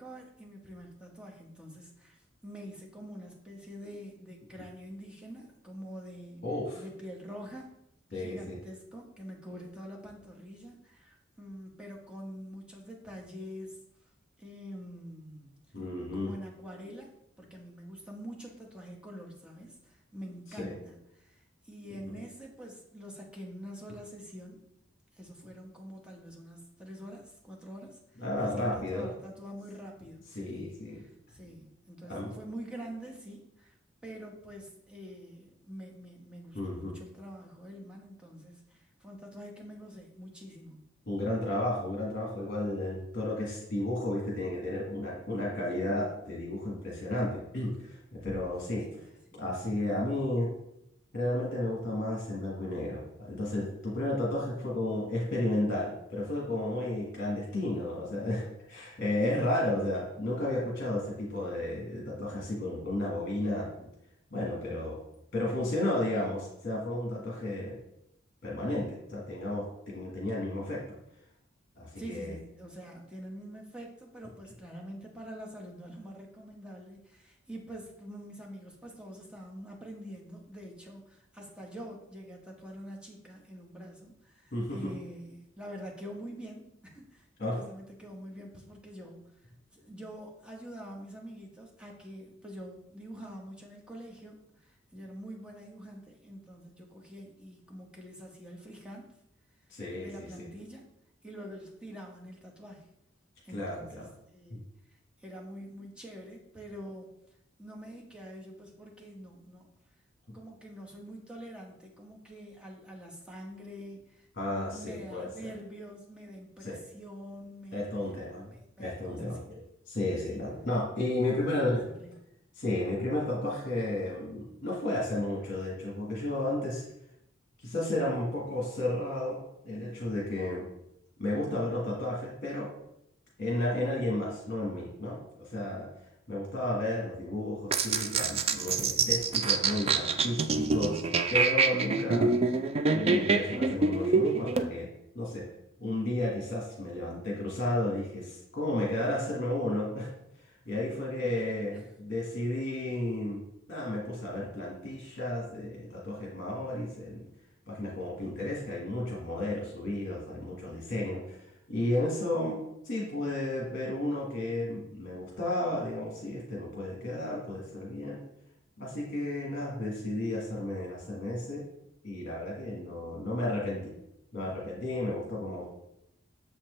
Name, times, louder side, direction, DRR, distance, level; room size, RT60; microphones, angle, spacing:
voice 1, 0.0-2.2 2.4-6.4 6.7-7.7 8.1-13.8 14.4-15.5 16.1-17.1 17.4-24.6 25.1-33.8 34.0-40.8 48.9-49.0 49.3-49.4 72.0-89.3 89.7-99.1 100.0-100.9 101.2-102.8 103.4-104.6 105.2-107.1 107.6-109.7 110.3-117.8 118.3-119.5 120.3-120.7 121.4-121.5 121.9-122.1 151.2-151.8, equal, 5° right, -2 dB, 1.0 m, -46 dB
voice 2, 6.4-6.8 8.1-8.6 15.7-16.3 20.6-20.7 28.2-29.1 30.3-31.0 32.1-32.3 36.5-36.9 41.1-49.0 49.4-50.5 51.1-63.9 64.3-65.0 65.3-67.8 68.4-70.8 71.7-72.3 84.5-84.9 87.4-87.6 99.7-100.3 103.5-104.1 114.4-115.3 116.6-116.8 117.7-118.4 118.8-121.9 122.5-126.8 127.6-130.6 131.2-132.7 133.4-135.9 136.3-141.0 141.3-142.3 142.9-144.9 145.1-145.5 145.8-150.1 150.6-153.4 153.7-157.2 157.7-162.6 162.8-168.2 168.8-171.6 172.0-173.9 174.3-175.7, left 1 dB, 45° left, -3 dB, 1.4 m, -33 dB
sound 1, 137.7-144.7, right 4 dB, 30° right, 0.3 m, -26 dB
6.8 x 4.3 x 3.1 m, 0.80 s
head